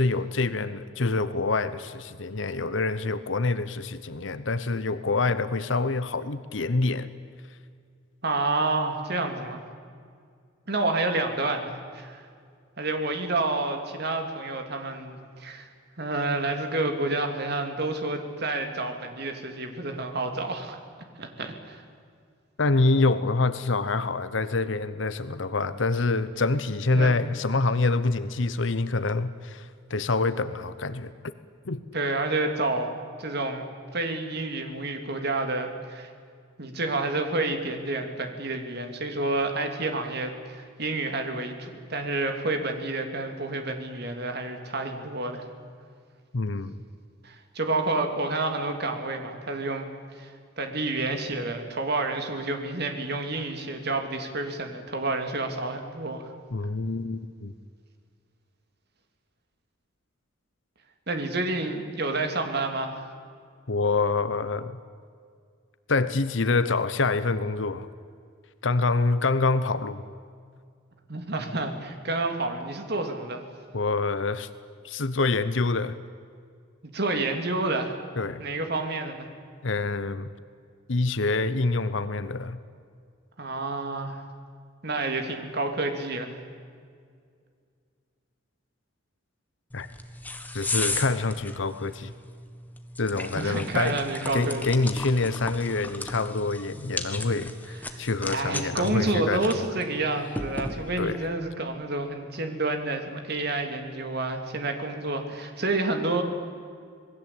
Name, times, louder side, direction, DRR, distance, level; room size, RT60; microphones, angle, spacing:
voice 1, 0.0-7.1 22.6-31.1 31.6-31.8 46.3-46.8 56.5-57.5 63.7-64.8 65.9-67.9 68.6-70.0 73.7-74.5 74.8-75.9 78.2-78.4 79.6-80.3 80.9-82.6 89.7-89.9 90.5-92.1 93.0-94.0 94.3-99.5 101.0-101.2, left 3 dB, 70° left, 13 dB, 0.9 m, -26 dB
voice 2, 8.2-9.6 10.7-12.2 12.8-15.7 16.0-20.8 21.2-21.8 26.9-27.2 31.9-32.9 33.2-33.6 33.9-36.1 36.6-45.4 47.2-49.9 50.2-56.3 61.1-63.1 71.1-73.4 76.9-78.0 78.4-79.3 83.4-84.2 84.8-86.4 93.3-94.8 97.8-98.0 98.3-106.2, right 2 dB, 55° right, 5 dB, 2.9 m, -29 dB
sound 1, 89.7-101.2, left 2 dB, 10° left, 1.5 m, -36 dB
26.5 x 20.0 x 8.7 m, 2.1 s
head